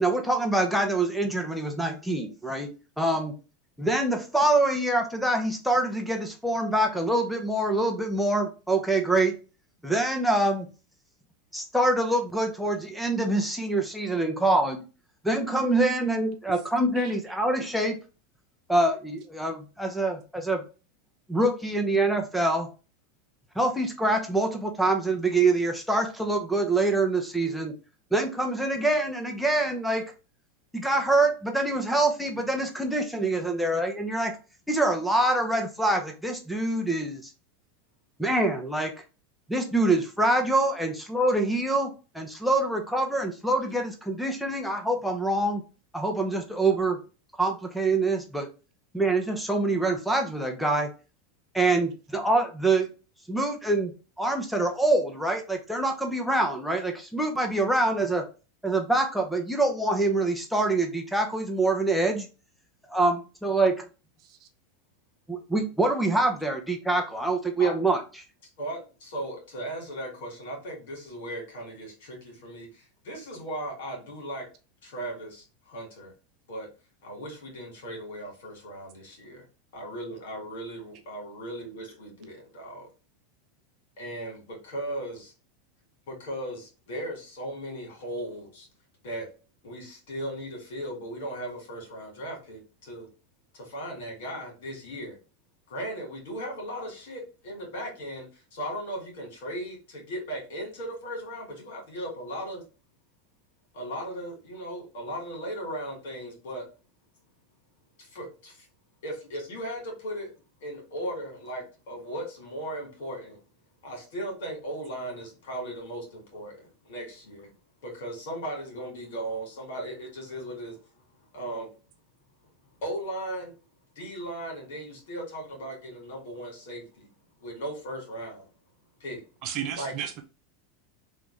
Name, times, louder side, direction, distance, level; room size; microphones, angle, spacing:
voice 1, 0.0-2.7 3.0-3.3 3.8-9.3 9.8-10.7 11.5-14.9 15.2-18.0 18.7-20.6 21.3-22.7 23.5-27.7 28.1-30.1 30.7-34.3 34.7-37.2 38.2-38.9 39.5-41.9 42.1-45.6 45.9-47.0 47.4-48.5 48.9-50.9 51.5-52.9 53.3-53.9 54.2-58.2 58.6-62.3 62.9-63.8 65.3-68.0, right 2 dB, ahead, 0.8 m, -25 dB
voice 2, 68.6-74.5 74.8-76.1 76.5-76.7 77.0-79.4 79.7-82.9 84.0-85.3 86.1-88.7 89.0-89.3 89.6-93.1 93.5-95.2 95.7-102.6 103.7-106.7 108.0-108.7 109.0-110.3 110.6-113.4 113.8-117.5 117.8-120.8 121.3-121.7 122.8-123.5 124.0-127.1 127.4-128.5 129.0-129.2 129.8-129.9, right 1 dB, 70° left, 2.0 m, -37 dB
voice 3, 129.4-130.2, right 10 dB, 50° right, 0.7 m, -33 dB
3.4 x 2.4 x 3.2 m
hypercardioid pair, 110°, 0 cm